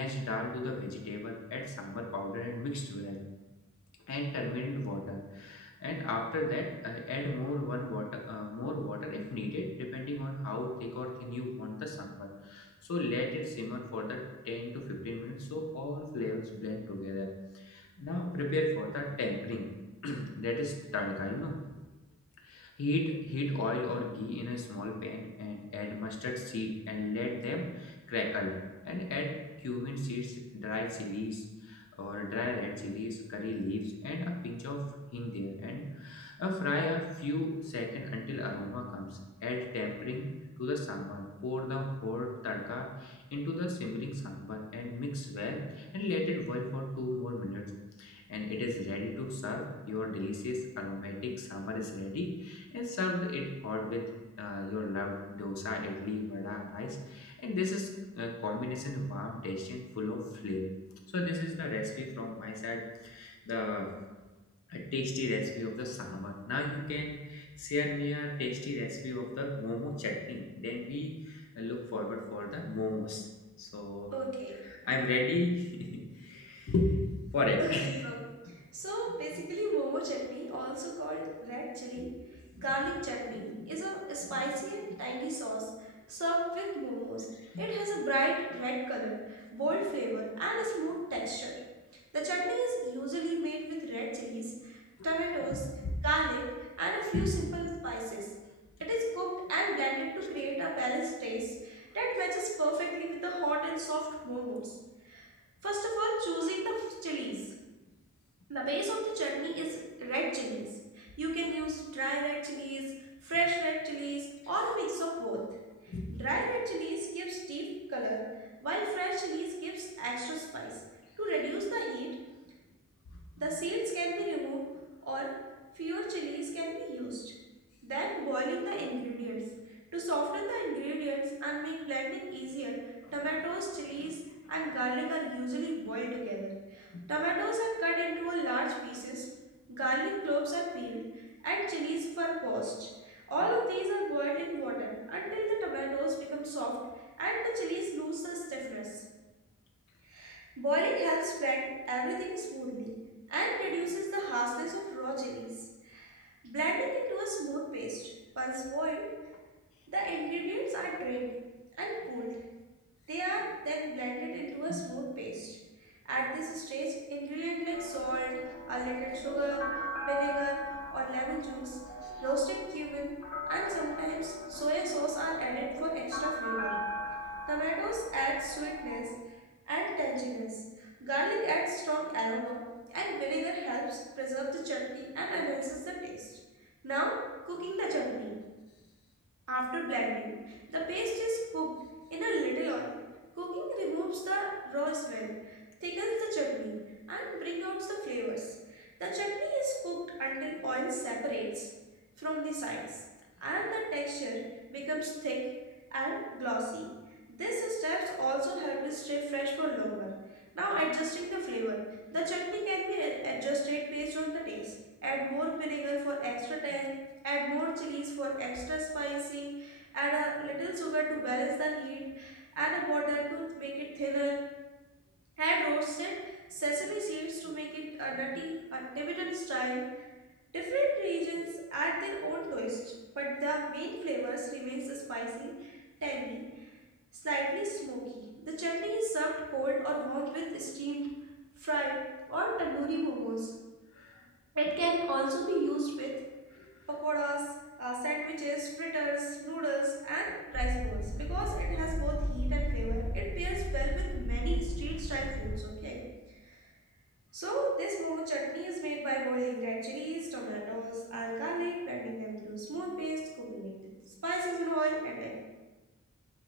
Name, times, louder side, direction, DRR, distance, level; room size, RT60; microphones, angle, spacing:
voice 1, 0.0-3.2 4.1-19.7 20.0-21.6 22.4-29.3 29.6-34.8 35.1-40.3 40.6-47.6 48.0-54.0 54.4-60.7 61.1-63.9 64.7-73.3 73.6-74.2 74.6-77.0 77.3-78.1 78.5-78.6 82.0-82.3 83.3-83.5 84.2-84.5 87.4-87.6 95.5-95.9 97.1-97.4 115.9-116.1 123.1-123.6 134.0-134.1 134.4-134.5 136.9-137.0 164.7-164.8 172.0-172.2 243.9-244.3 246.6-246.7, left 2 dB, 70° left, 2 dB, 0.4 m, -35 dB
voice 2, 74.1-74.5 77.6-78.2 78.4-82.1 82.5-87.2 87.6-91.5 92.1-95.6 96.0-98.3 98.8-104.7 105.1-105.3 105.6-107.3 108.5-110.7 111.0-112.8 113.2-115.4 115.8-118.2 118.6-120.7 121.2-122.1 123.4-124.6 125.1-125.3 125.8-127.3 127.8-129.4 129.9-134.2 134.5-139.3 139.7-146.8 147.2-149.0 150.1-152.9 153.3-155.5 155.8-159.0 159.9-161.3 161.8-162.4 163.1-165.6 166.1-170.6 170.9-171.8 172.2-173.1 173.5-176.8 177.5-179.4 179.7-180.5 180.8-182.6 182.9-186.3 186.8-187.2 187.4-188.3 189.5-191.7 192.1-192.9 193.4-196.8 197.1-198.5 198.7-201.7 202.2-202.8 203.4-204.4 204.7-205.4 205.9-206.9 207.3-210.1 210.5-211.8 212.1-214.7 215.0-216.9 217.2-224.3 225.4-230.1 230.5-231.4 231.7-236.7 237.2-241.1 241.6-242.0 242.3-243.5 244.5-246.1 247.0-247.4 247.8-256.0 256.5-256.6 257.3-263.8 264.2-265.3, right 1 dB, 85° right, -2 dB, 0.8 m, -34 dB
sound 1, 167.7-179.0, equal, 45° left, 0.7 m, -40 dB
sound 2, 250.5-255.5, equal, 10° right, 0.5 m, -33 dB
3.8 x 2.9 x 3.1 m, 1.2 s
head